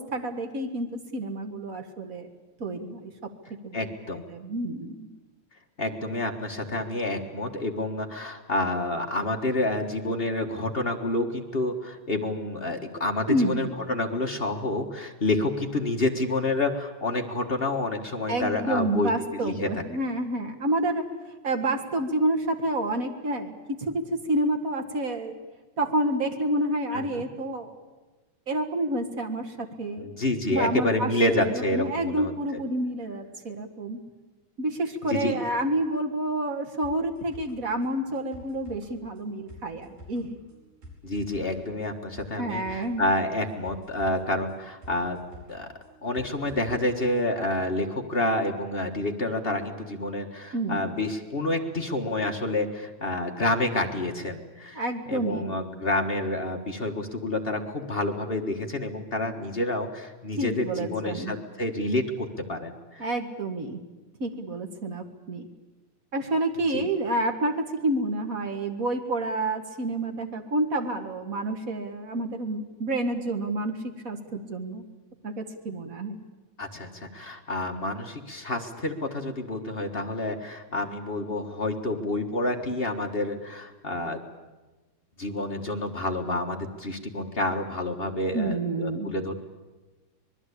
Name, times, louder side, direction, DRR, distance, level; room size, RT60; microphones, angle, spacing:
voice 1, 0.0-2.3 2.6-3.1 3.6-5.1 13.3-13.7 18.3-21.0 21.4-25.3 25.8-27.8 28.5-30.1 30.5-34.0 34.6-40.4 42.4-43.1 50.5-50.9 54.7-55.5 60.4-61.3 63.0-63.8 64.2-65.5 66.1-74.8 75.2-76.2 88.3-89.1, right 1 dB, 35° right, 6 dB, 1.6 m, -29 dB
voice 2, 3.7-4.2 5.8-19.1 19.4-19.8 26.9-27.2 30.0-32.6 35.0-35.4 41.0-45.2 45.5-45.7 46.0-54.8 55.1-63.1 66.7-66.9 76.6-84.2 85.2-89.3, left 2 dB, 35° left, 2 dB, 0.9 m, -28 dB
sound 1, 36.8-46.9 47.2-47.3, left 1 dB, 80° right, 6.6 m, -49 dB
25.5 x 20.5 x 8.5 m, 1.2 s
omnidirectional pair, 3.6 m